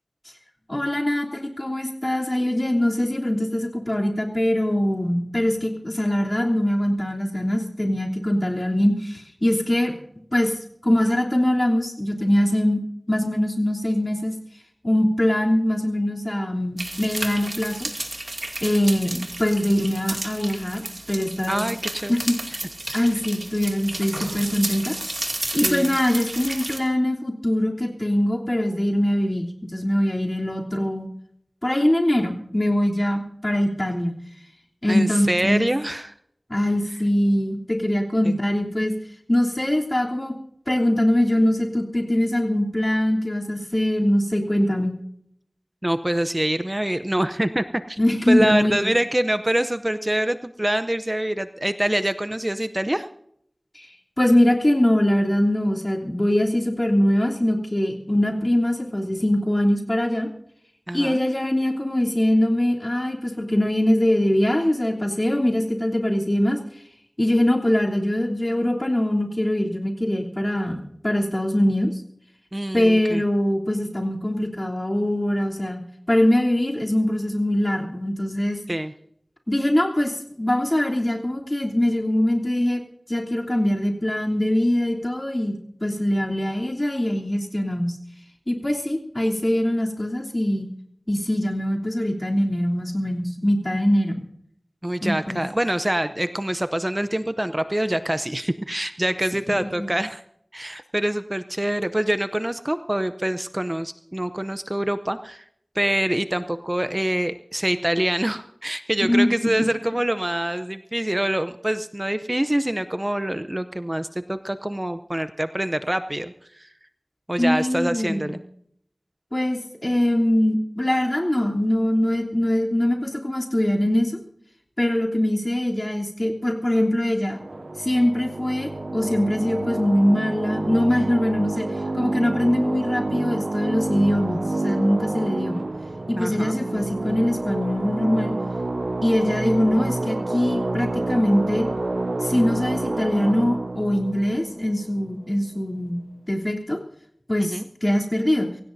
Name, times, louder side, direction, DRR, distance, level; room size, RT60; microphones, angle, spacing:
voice 1, 0.7-10.0 10.3-12.8 13.1-14.3 14.8-17.9 18.6-20.8 21.1-21.6 22.1-22.4 22.9-24.9 25.5-31.1 31.6-34.2 34.8-35.7 36.5-38.9 39.3-40.3 40.7-44.9 48.0-48.9 53.7-53.9 54.2-60.3 60.9-66.6 67.2-71.9 72.7-78.6 79.5-82.8 83.1-85.6 85.8-88.0 88.5-90.7 91.1-94.2 95.0-95.4 99.5-99.9 109.1-109.5 117.4-118.3 119.3-124.1 124.8-127.4 127.8-131.7 131.9-135.6 136.1-138.3 139.0-141.7 142.2-146.0 146.3-146.8 147.3-148.5, left 1 dB, 35° left, -1 dB, 3.1 m, -22 dB
sound 1, 16.8-26.8, right 1 dB, 60° right, 2.4 m, -32 dB
voice 2, 21.5-22.1 22.9-23.1 25.6-26.0 34.9-36.1 38.2-38.4 45.8-48.0 48.3-53.1 60.9-61.2 72.5-73.2 78.7-78.9 94.8-100.2 100.5-105.4 105.8-116.7 117.3-118.4 136.2-136.6 147.4-147.7, right 1 dB, 30° right, 10 dB, 0.6 m, -25 dB
sound 2, 127.3-145.5, right 2 dB, 85° right, 0.5 m, -29 dB
24.5 x 16.5 x 2.7 m, 0.70 s
wide cardioid pair, 45°, 0 cm